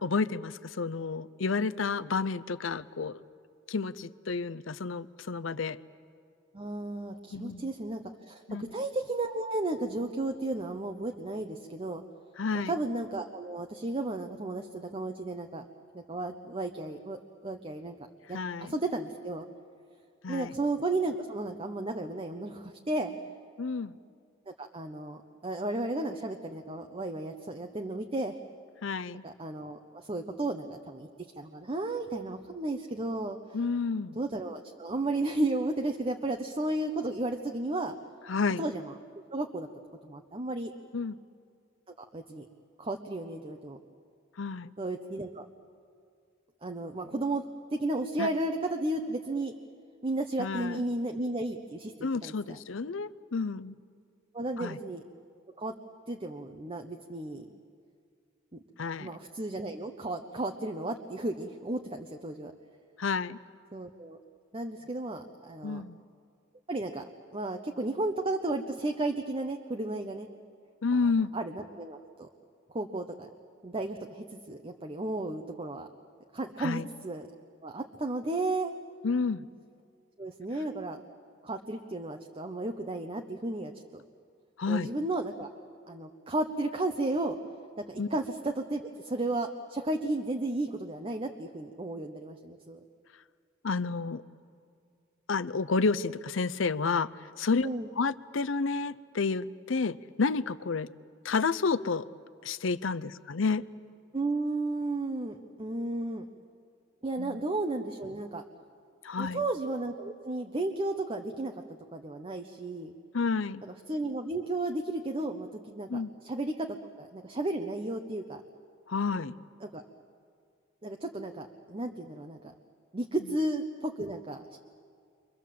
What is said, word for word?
覚えてますか？その、言われた場面とか、こう、気持ちというんか、そのその場で。ああ、気持ちですね。なんか、ま、具体的なね、なんか状況っていうのはあんま覚えてないですけど、ま、はい。多分なんか、あの、私が、ま、なんか友達と仲間内でなんかなんか、わわいきゃいわわきゃいなんか、やはい。遊んでたんですよ。で、なんかはい。そこになんかそのなんかあんま仲良くない女の子が来てうん。なんかあの、あ、我々がなんか喋ったりなんか、わいわいやそうやってんの見て、はい。なんかあの、ま、そういうことをなんか多分言ってきたのかなみたいな、わかんないですけど、うーん。どうだろう、ちょっとあんまり内容覚えてないすけど、やっぱり私そういうこと言われた時には、ま、はい。当時は、ま、小学校だったってこともあって、あんまりうん。なんか別に「変わってるよね」って言われても、はい。ま、別になんかあの、ま、子供的な教えはい。られ方で言うと別に、みんな違って、みはい。みんなみんないいっていうシステムうん、そうでじゃないですか。すよね。うん。ま、なんではい。別に、変わってても、な別に、ん、ま、はい。普通じゃないの、変わ変わってるのはっていう風に思ってたんですよ、当時は。はい。そうそう。なんですけど、まあ、あの、やうん。っぱりなんか、まあ、結構日本とかだと割と正解的なね、振る舞いがね、うーあの、ん。あるなっていうのはちょっと、高校とか大学とか経つつ、やっぱり思うところは、か感はい。じつつはあったのでうん。そうですね、だから、変わってるっていうのはちょっとあんま良くないなっていう風にはちょっと、ま、はい。自分のなんか、あの、変わってる感性をなんか一うん。貫させたとて、別にそれは社会的に全然いいことではないなっていう風に思うようになりましたね、そう。あのあの、ご両親とか先生は、それをうん。「変わってるね」って言って、何かこれ、正そうとしていたんですかね？うーん、うーん。いや、なうん。どうなんでしょうね、なんか、ま、はい。当時はなんか別に勉強とかできなかったとかではないし、はい。なんか普通に、ま、勉強はできるけど、ま、時なんかうん。喋り方とか、なんか喋る内容っていうかはい。なんかなんかちょっとなんか、何て言うんだろう、なんか、理うん。屈っぽくなんか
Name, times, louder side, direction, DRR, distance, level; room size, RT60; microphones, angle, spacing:
voice 1, 0.0-3.2 3.7-5.8 7.3-7.7 8.5-8.6 12.4-12.7 18.3-18.7 20.2-20.5 23.6-23.9 28.8-29.2 33.5-34.2 38.3-38.6 40.9-41.2 44.4-44.7 48.2-48.3 50.4-50.8 52.0-53.8 54.6-54.8 58.8-59.1 63.0-63.4 65.6-66.0 70.8-71.3 76.6-76.9 79.0-79.5 84.6-84.9 88.0-88.1 93.6-94.2 95.3-97.1 97.4-97.7 98.0-100.9 101.2-102.1 102.4-103.7 107.2-107.4 109.0-109.4 113.1-113.6 115.9-116.1 118.9-119.3, left 4 dB, 70° left, 14 dB, 0.7 m, -30 dB
voice 2, 6.5-12.0 12.7-15.7 15.9-18.0 18.3-19.5 20.3-23.2 24.5-28.4 29.2-33.4 34.1-38.0 38.6-39.0 39.3-39.7 40.0-40.7 42.1-42.4 42.8-43.8 44.8-45.5 46.6-47.4 47.7-49.5 50.0-52.3 54.3-55.0 55.6-55.7 56.1-57.5 58.5-58.6 59.0-62.5 63.7-64.2 64.5-65.8 66.7-67.0 67.3-70.3 70.9-72.3 72.7-73.3 73.6-75.9 76.3-77.3 77.6-78.7 80.2-81.0 81.4-84.0 84.7-85.5 85.9-87.4 87.9-92.8 97.6-97.9 104.1-106.3 107.0-108.4 109.2-111.5 111.9-112.9 113.6-118.4 119.6-119.8 120.8-122.5 122.9-124.6, right 2 dB, 30° right, 4 dB, 0.9 m, -33 dB
30.0 x 24.5 x 7.6 m, 2.2 s
head